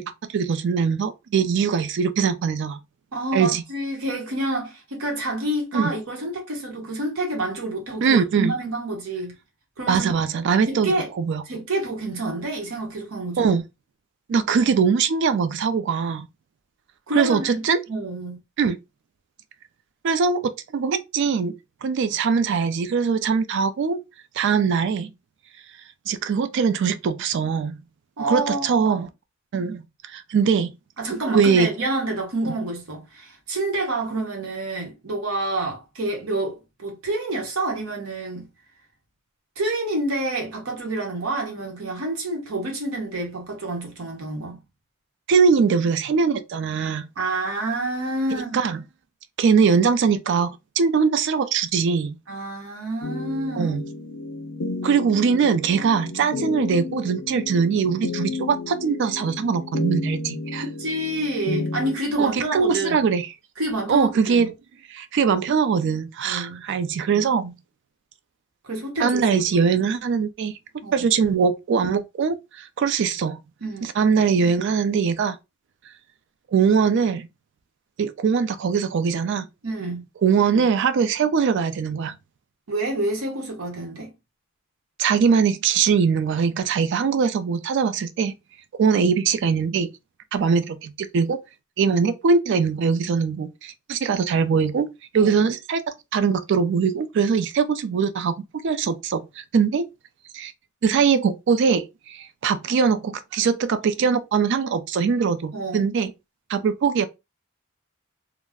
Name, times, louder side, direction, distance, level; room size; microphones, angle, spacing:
voice 1, 0.3-2.8 3.3-3.6 5.7-5.9 8.0-8.5 9.9-11.4 13.4-13.6 14.3-16.3 17.2-17.8 18.6-18.8 20.0-21.5 21.8-24.0 24.4-25.1 26.1-27.8 28.3-29.1 29.5-29.8 30.1-30.7 31.3-31.7 32.4-32.5 45.3-47.1 48.3-48.8 49.4-52.2 53.6-53.8 54.8-60.6 62.2-63.3 63.9-64.5 64.9-67.5 69.0-70.5 70.9-73.4 73.8-75.4 76.5-77.3 78.0-79.5 80.2-82.1 85.0-88.3 88.7-89.9 90.3-91.4 91.8-94.9 95.1-95.8 96.1-98.3 98.6-99.8 100.3-100.5 100.8-106.1 106.5-107.1, right 6 dB, 60° right, 0.3 m, -21 dB
voice 2, 3.1-9.4 9.8-10.1 10.7-11.1 11.4-13.6 17.1-17.6 17.9-18.4 28.2-28.9 31.0-38.5 39.6-44.6 47.2-48.7 52.3-53.7 54.8-54.9 55.8-55.9 60.6-63.1 63.6-64.5 66.2-66.6 67.4-67.5 68.6-69.5 70.8-71.1 73.6-73.9 79.6-80.0 82.7-84.1 95.2-95.3 105.5-105.9, right 2 dB, 90° right, 0.8 m, -28 dB
sound 1, 53.0-62.0, left 3 dB, 85° left, 0.5 m, -32 dB
2.3 x 2.0 x 3.3 m
head